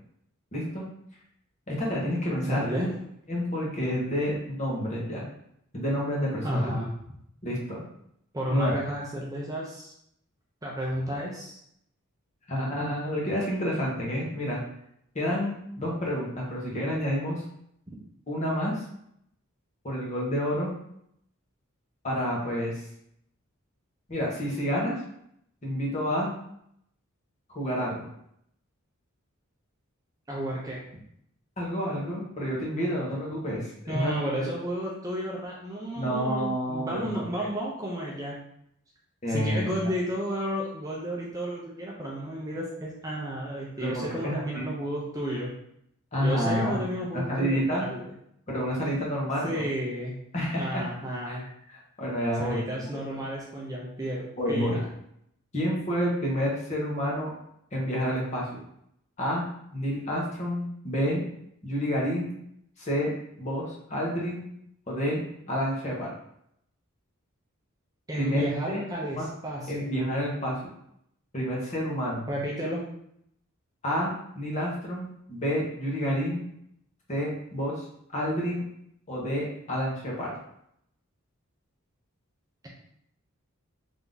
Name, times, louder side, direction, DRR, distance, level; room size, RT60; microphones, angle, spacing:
voice 1, 0.5-0.9 1.7-2.6 3.3-5.2 5.7-6.7 7.4-7.8 8.5-8.8 12.5-14.6 15.1-17.4 18.3-18.8 19.8-20.7 22.0-22.8 24.1-25.0 25.6-26.3 27.5-28.1 31.6-34.1 36.0-37.2 39.2-39.6 43.8-44.7 46.1-47.9 48.5-49.6 50.3-50.8 51.3-51.4 51.7-52.9 54.4-54.8 55.5-57.3 57.7-58.6 59.2-59.4 59.7-61.2 61.6-62.4 62.8-64.4 64.9-65.2 65.5-66.1 68.2-68.4 68.7-68.8 69.2-69.3 69.7-70.6 71.3-72.3 73.8-76.5 77.1-77.8 78.1-78.6 79.1-80.3, equal, 30° left, -4 dB, 1.1 m, -29 dB
voice 2, 2.4-2.9 6.4-6.9 8.3-9.9 10.6-11.6 30.3-30.8 33.9-38.4 39.3-45.5 46.2-48.0 49.4-50.1 50.6-51.4 52.4-54.8 68.1-69.9 72.3-72.8, equal, 15° right, -4 dB, 0.6 m, -32 dB
3.5 x 2.8 x 3.8 m, 0.74 s
head